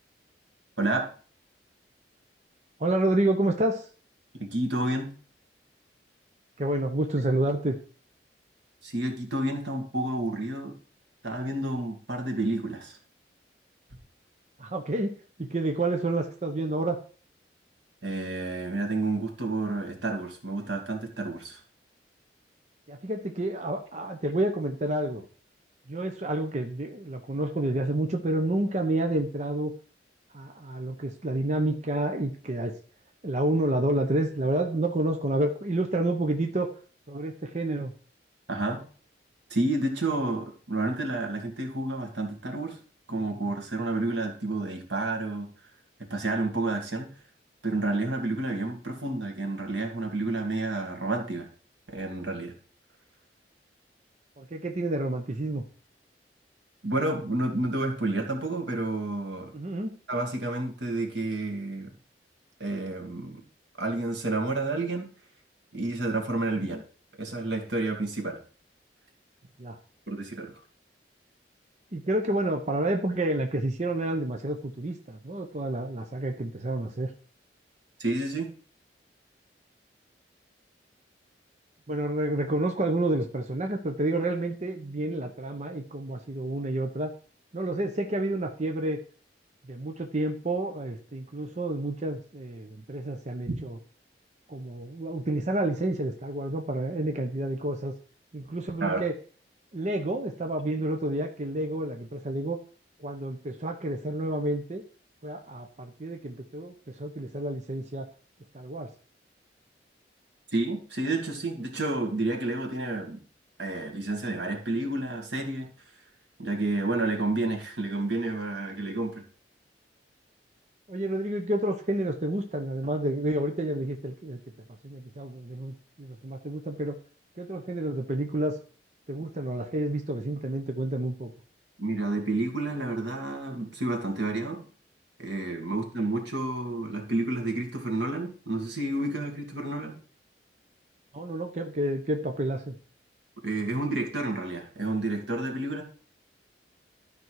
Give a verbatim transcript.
Hola, Hola Rodrigo, ¿cómo estás? aquí todo bien. Qué bueno, gusto en saludarte. Sí, aquí todo bien, está un poco aburrido. Estaba viendo un par de películas. Ah, ok. ¿Y qué, de cuáles son las que estás viendo ahora? Eh, mira, tengo un gusto por Star Wars, me gusta bastante Star Wars. Ya fíjate que ah, ah, te voy a comentar algo. Yo es algo que de- lo conozco desde hace mucho, pero nunca me he adentrado a, a lo que es la dinámica y que es la uno, la dos, la tres. La verdad no conozco. A ver, ilústrame un poquitito sobre este género. Ajá. Sí, de hecho, normalmente la, la gente juzga bastante Star Wars, como por ser una película tipo de disparo, espacial, un poco de acción, pero en realidad es una película bien profunda, que en realidad es una película media romántica, en realidad. ¿Por qué? ¿Qué tiene de romanticismo? Bueno, no, no te voy a spoilear tampoco, pero Ujú, ujú. trata básicamente de que eh, alguien se enamora de alguien y se transforma en el villano. Esa es la historia principal, Ya. por decir algo. Y creo que, bueno, para la época en la que se hicieron eran demasiado futuristas, ¿no? Toda la, la saga que empezaron a hacer. Sí, sí, sí. Bueno, re- reconozco algunos de los personajes, pero te digo realmente bien la trama y cómo ha sido una y otra. No lo sé, sé que ha habido una fiebre de mucho tiempo, este, incluso en muchas eh, empresas se han hecho como utilizar la licencia de Star Wars, ¿no? Para N cantidad de cosas. Incluso creo Claro. que Lego, estaba viendo el otro día que Lego, la empresa Lego, cuando empezó a crecer nuevamente, fue a, a partir de que empezó, empezó a utilizar la licencia Star Wars. Sí, sí, de hecho sí. De hecho, diría que Lego tiene eh, licencia de varias películas, series, ya que, bueno, le conviene, le conviene para que le compren. Oye, Rodrigo, ¿y qué otros géneros te gustan? Además de, digo, ahorita ya me dijiste el, que el que te apasiona, quizá uno de los, de los que más te gustan, pero ¿qué otros géneros de películas te gustan o las que hayas visto recientemente? Cuéntame un poco. Mira, de películas, la verdad, soy bastante variado. Eh, me gustan mucho las películas de Christopher Nolan. No sé si ubicas a Christopher Nolan. No, no, no, ¿qué, qué, qué papel hace? Eh, es un director en realidad, es un director de películas.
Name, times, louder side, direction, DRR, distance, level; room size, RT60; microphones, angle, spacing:
voice 1, 0.8-1.1 4.4-5.1 8.8-10.8 11.2-13.0 18.0-21.6 38.5-38.8 39.5-42.8 43.1-45.5 46.1-47.1 47.6-51.5 51.9-52.5 56.8-59.5 60.1-61.9 62.6-63.4 63.8-65.1 65.7-66.8 67.2-68.4 70.1-70.6 78.0-78.5 93.5-93.6 98.8-99.0 110.5-113.2 113.6-115.7 116.4-119.2 131.8-134.6 135.2-140.0 143.4-145.8, right 2 dB, 90° right, 3 dB, 2.2 m, -30 dB
voice 2, 2.8-3.9 6.6-7.8 14.6-17.0 22.9-25.2 25.9-29.7 30.3-32.8 33.2-36.7 37.1-37.9 54.4-55.6 59.5-60.0 66.7-66.8 69.6-69.8 71.9-77.1 81.9-87.1 87.5-89.0 89.6-93.8 94.5-97.9 98.3-99.2 99.7-102.6 103.0-104.8 105.2-108.1 108.5-108.9 120.9-124.4 124.8-127.0 127.4-128.6 129.1-131.3 141.1-142.7, right 1 dB, 40° right, 5 dB, 0.8 m, -29 dB
12.5 x 5.4 x 4.7 m, 0.40 s
head